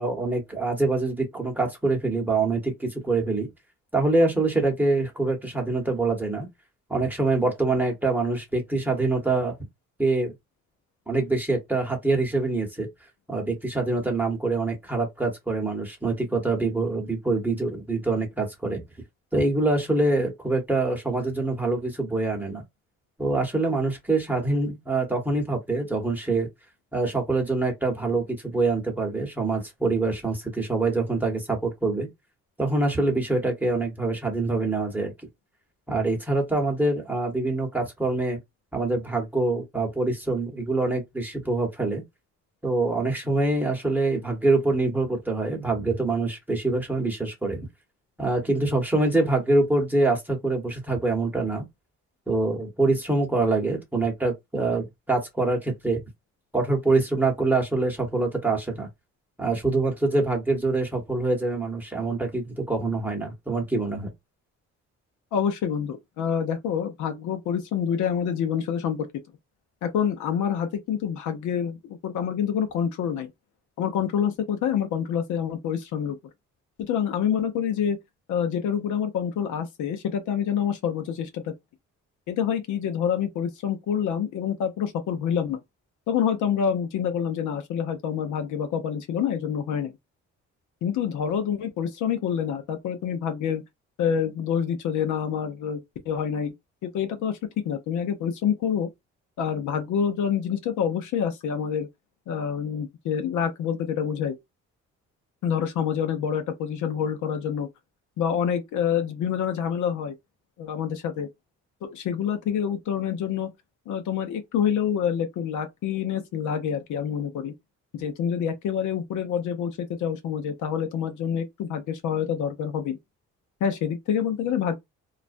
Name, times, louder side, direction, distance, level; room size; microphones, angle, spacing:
voice 1, 0.0-3.5 3.9-6.5 6.9-9.5 10.0-10.3 11.1-12.9 13.3-18.8 19.3-22.6 23.2-26.5 26.9-32.1 32.6-35.1 35.9-38.4 38.7-42.0 42.6-47.7 48.2-51.6 52.3-56.0 56.5-58.9 59.4-64.1, right 2 dB, 5° right, 1.0 m, -25 dB
voice 2, 65.3-69.1 69.8-73.3 73.8-76.2 76.8-78.0 78.3-81.5 82.3-85.6 86.1-89.9 90.8-93.6 94.0-95.8 96.1-96.5 96.8-97.4 97.6-98.9 99.4-101.9 102.3-104.3 105.4-107.7 108.2-110.1 110.6-111.3 111.8-113.5 113.9-117.5 117.9-123.0 123.6-124.8, left 8 dB, 75° left, 0.6 m, -27 dB
2.4 x 2.1 x 2.5 m
cardioid pair, 90°, 30 cm